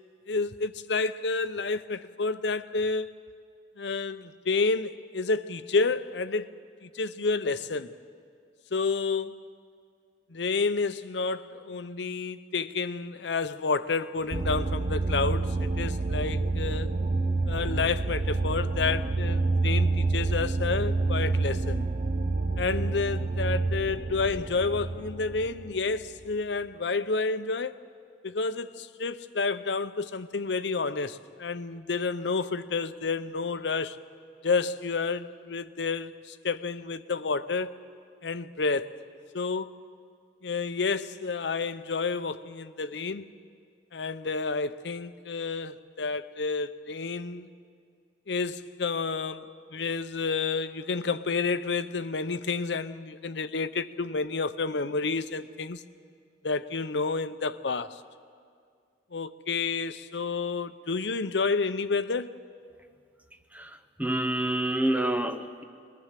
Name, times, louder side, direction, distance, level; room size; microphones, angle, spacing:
voice 1, 0.3-3.1 3.8-6.5 6.8-7.9 8.7-9.4 10.3-16.9 17.5-21.9 22.6-27.7 28.2-34.0 34.4-37.7 38.2-38.9 39.3-39.7 40.4-43.2 43.9-47.5 48.3-55.8 56.4-58.0 59.1-62.3, left 4 dB, 75° left, 0.7 m, -30 dB
sound 1, 14.3-26.2, right 3 dB, 40° right, 0.6 m, -28 dB
voice 2, 63.5-65.6, right 1 dB, 10° right, 1.0 m, -28 dB
24.5 x 21.5 x 7.5 m
head